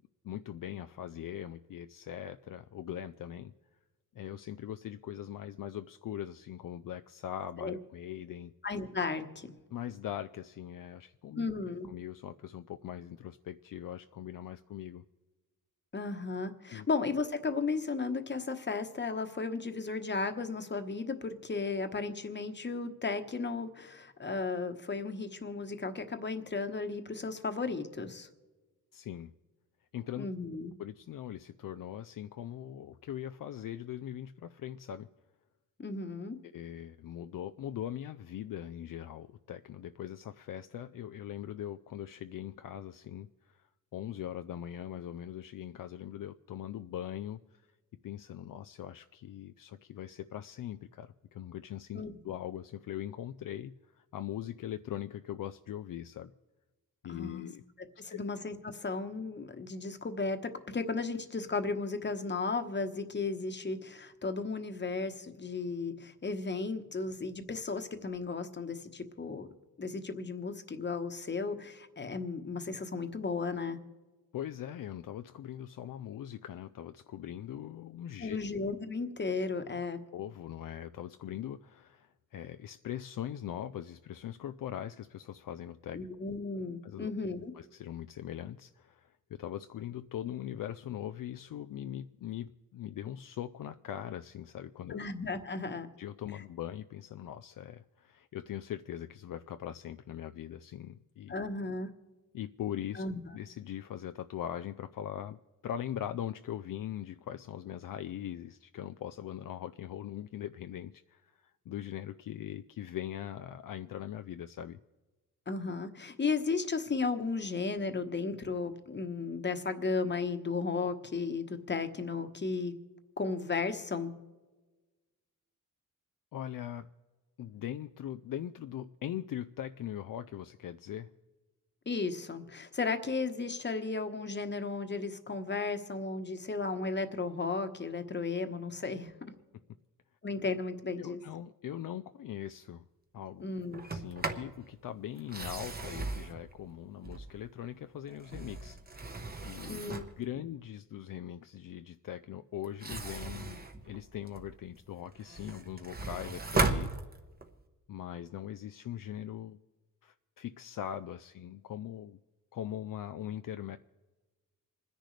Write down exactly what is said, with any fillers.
muito bem a fase emo e etcétera, o glam também. Eh, eu sempre gostei de coisas mais mais obscuras, assim, como Black Sabbath, Sei. Iron Maiden. Mais dark. Mais dark, assim, eh, acho que combina mais Uhum. comigo, eu sou uma pessoa um pouco mais introspectiva, eu acho que combina mais comigo. Aham. Hum. Bom, e você acabou mencionando que essa festa ela foi um divisor de águas na sua vida, porque aparentemente o techno, hã, foi um ritmo musical que acabou entrando ali para os seus favoritos. Sim. Entrando Uhum. favoritos não, ele se tornou, assim, como o que eu ia fazer de dois mil e vinte pra frente, sabe. Uhum. Eh, mudou mudou a minha vida em geral, o techno. Depois dessa festa, eu eu lembro de eu quando eu cheguei em casa, assim, onze horas da manhã mais ou menos, eu cheguei em casa, eu lembro de eu tomando banho e pensando: "Nossa, eu acho que isso aqui vai ser pra sempre, cara", porque eu nunca tinha Hum. sentido algo assim, eu falei: "Eu encontrei a música eletrônica que eu gosto de ouvir", sabe. Nossa, E deve ter sido uma sensação de descoberta, porque quando a gente descobre músicas novas e que existe todo um universo de eventos e de pessoas que também gostam desse tipo desse tipo de música igual o seu, é é uma sensação muito boa, né. Pois é, eu não estava descobrindo só uma música, né, eu estava descobrindo um O gênero gênero inteiro, é. novo, não é, eu estava descobrindo, eh, expressões novas, expressões corporais que as pessoas fazem no techno, Hum, mas uhum. mais que sejam muito semelhantes. Eu estava descobrindo todo um universo novo e isso me me me me deu um soco na cara, assim, sabe, quando eu dia eu tomando banho e pensando: "Nossa, eh, eu tenho certeza que isso vai ficar pra sempre na minha vida", assim, e Aham. e por isso Aham. decidi fazer a tatuagem pra falar pra lembrar da onde que eu vim, de quais são as minhas raízes, de que eu não posso abandonar o rock and roll nunca, independente do gênero que que venha a entrar na minha vida, sabe. Aham. E existe, assim, algum gênero dentro, hum, dessa gama aí do rock e do techno que conversam? Olha, dentro dentro do entre o techno e o rock, você quer dizer? Isso. Será que existe ali algum gênero onde eles conversam, onde, sei lá, um eletro-rock, eletroemo, não sei. Não entendo muito bem Eu disso. não eu não conheço algo Hum. assim, o que o que tá bem em alta e o que já é comum na música eletrônica é fazerem os remix. E os Hum. grandes dos remixes de de techno hoje eles vêm eles têm uma vertente do rock sim, alguns vocais aqui mas não existe um gênero fi fixado, assim, como como uma um interme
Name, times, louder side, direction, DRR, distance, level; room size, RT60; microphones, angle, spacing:
voice 1, 0.2-3.5 4.1-8.5 9.7-11.5 11.9-15.0 16.7-16.9 28.9-29.3 29.9-30.3 30.8-35.1 36.5-43.7 43.9-47.6 48.0-56.3 57.0-57.6 58.1-58.2 58.7-58.8 74.3-78.4 80.1-86.0 86.8-87.1 87.5-95.0 96.0-101.3 102.3-103.0 103.3-114.8 126.3-126.9 127.4-131.1 141.0-142.8 143.1-143.5 143.9-149.1 149.4-149.8 150.2-156.9 157.9-159.6 160.0-162.2 162.5-163.8, left 11 dB, 65° left, 10 dB, 0.5 m, -41 dB
voice 2, 8.6-9.5 11.3-11.9 15.9-28.3 30.2-30.7 35.8-36.4 51.9-52.2 57.1-57.5 58.0-69.5 69.8-73.8 78.2-80.0 85.9-87.5 94.9-95.9 101.3-101.9 102.9-103.2 115.5-122.8 123.2-124.1 131.9-139.1 140.2-141.2 143.4-143.8 149.7-150.0, left 4 dB, 30° left, 7 dB, 1.1 m, -35 dB
Sliding door, 143.7-144.5 145.2-147.5 148.1-150.2 152.6-154.6 155.0-157.5, right 3 dB, 25° right, 1.2 m, -36 dB
27.5 x 10.5 x 3.3 m, 1.2 s
wide cardioid pair, 105°, 35 cm